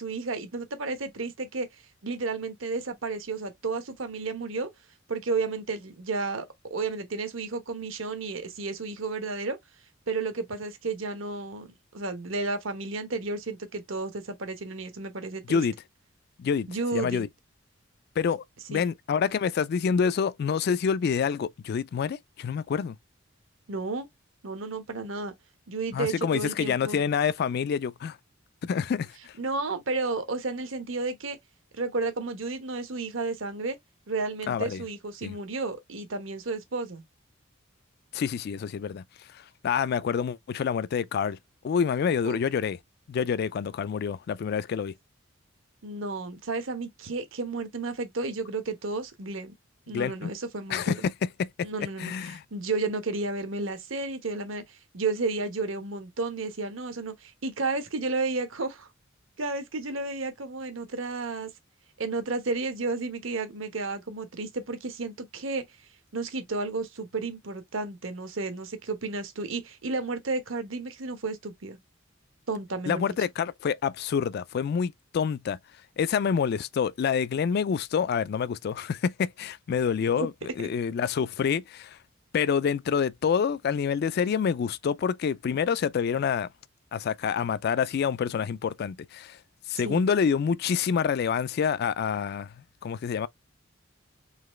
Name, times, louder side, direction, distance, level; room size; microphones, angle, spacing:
voice 1, 0.0-1.7 2.0-4.7 5.1-6.4 6.7-9.6 10.1-15.6 16.7-17.2 18.7-18.9 23.7-24.1 24.4-25.3 25.7-27.0 29.4-31.4 31.7-33.8 34.1-37.0 42.2-42.4 45.8-49.5 49.9-51.0 51.6-58.9 59.4-61.5 62.0-65.6 66.1-71.8 72.5-73.0 80.2-80.3 89.8-90.0, right 3 dB, 75° right, 1.0 m, -32 dB
voice 2, 16.4-17.3 18.2-23.0 25.9-28.2 28.6-29.3 34.5-34.8 35.2-35.3 38.1-39.0 39.3-41.4 41.6-42.8 43.1-45.0 49.9-50.3 50.7-51.7 52.0-52.4 72.9-75.6 76.0-82.0 82.3-86.5 86.9-89.4 89.7-92.5 92.8-93.3, left 6 dB, 50° left, 0.3 m, -27 dB
3.9 x 3.1 x 3.1 m
head